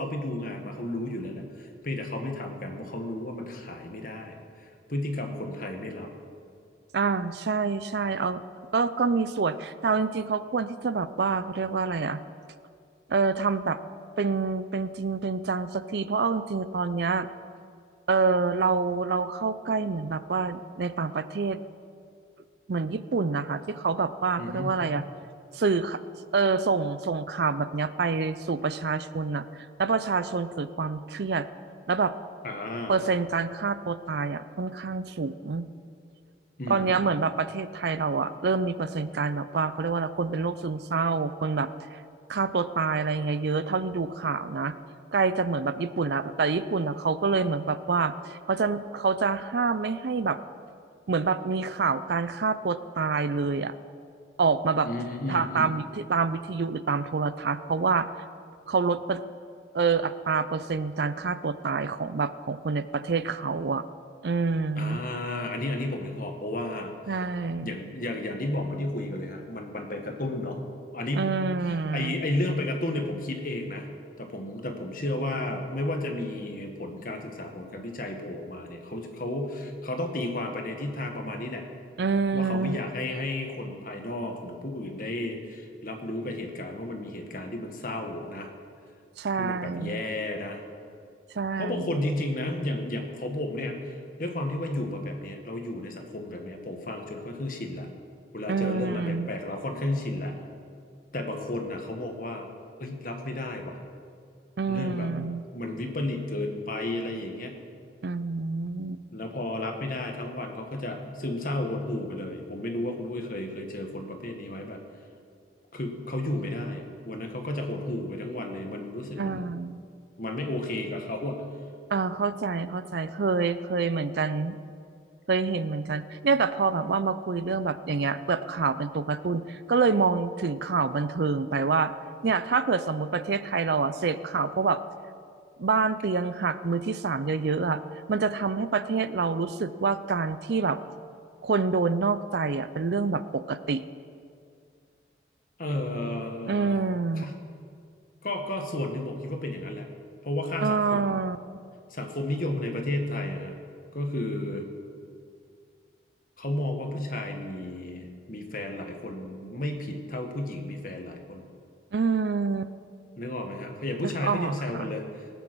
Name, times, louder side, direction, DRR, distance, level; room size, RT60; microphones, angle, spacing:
voice 1, 0.0-6.1 24.4-24.7 32.4-33.0 36.6-37.0 54.8-55.7 64.8-66.9 67.6-70.6 70.9-71.3 71.6-73.9 74.2-81.6 82.3-88.5 89.4-90.6 91.6-93.9 94.2-97.9 98.3-100.3 101.1-102.5 102.8-103.8 104.7-105.1 105.5-107.6 109.1-114.8 115.7-119.5 120.2-121.4 145.6-146.8 147.2-147.4 148.2-149.9 150.2-151.2 151.9-153.5 153.9-154.7 156.4-161.4 163.2-165.3, left 1 dB, 50° left, 4 dB, 1.5 m, -33 dB
voice 2, 6.9-8.4 8.7-12.2 13.1-13.8 14.2-17.3 18.1-21.6 22.7-25.0 25.5-26.0 26.3-29.5 29.8-31.5 31.9-32.2 32.9-35.7 36.7-42.0 42.3-44.8 45.1-50.4 51.1-53.7 54.4-54.9 55.3-58.1 58.7-59.2 59.7-63.8 64.2-65.0 67.1-67.8 71.2-72.2 82.0-82.8 89.2-90.0 91.3-92.0 98.5-99.3 104.6-105.4 108.0-109.0 119.2-119.8 121.9-124.6 125.3-131.9 132.2-134.8 135.6-137.8 138.1-140.8 141.4-143.8 146.5-147.3 150.6-151.4 161.9-162.7 164.0-164.9, right 4 dB, 65° right, 15 dB, 0.5 m, -27 dB
18.5 x 9.2 x 6.1 m, 2.3 s
head